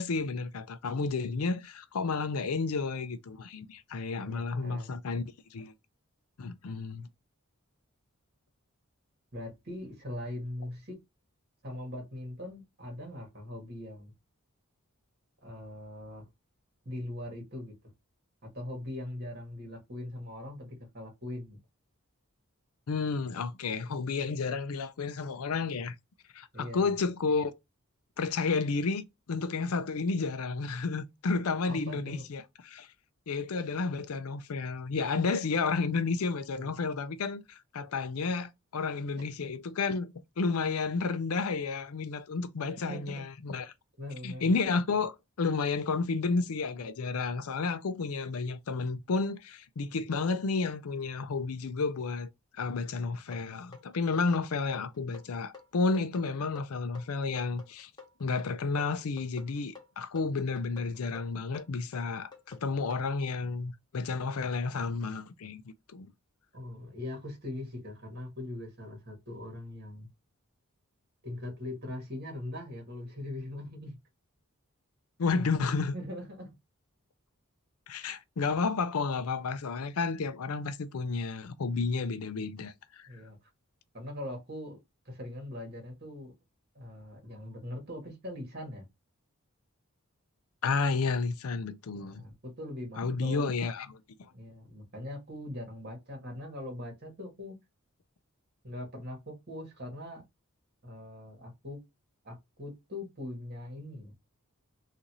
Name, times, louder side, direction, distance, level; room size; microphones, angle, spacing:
voice 1, 0.0-5.2 5.5-5.7 6.4-7.1 22.9-26.0 26.3-27.5 28.2-32.9 33.3-43.7 44.2-57.9 58.2-65.6 65.9-66.1 75.2-75.9 77.9-83.1 90.6-92.2 93.0-93.9 94.2-94.3, left 4 dB, 80° left, 0.5 m, -31 dB
voice 2, 4.2-4.9 9.3-11.0 11.6-14.1 15.4-16.3 16.9-17.7 18.5-21.6 26.5-27.0 31.7-32.2 36.6-36.7 42.9-43.2 44.0-44.5 66.5-70.1 71.2-74.0 75.9-76.5 83.1-83.4 83.9-84.8 85.1-86.3 86.8-88.9 91.9-93.5 94.3-97.5 98.6-100.2 100.8-101.8 102.2-104.1, left 1 dB, 45° right, 1.8 m, -41 dB
sound 1, 53.3-63.1, left 4 dB, 20° left, 0.8 m, -51 dB
3.9 x 2.6 x 2.9 m
head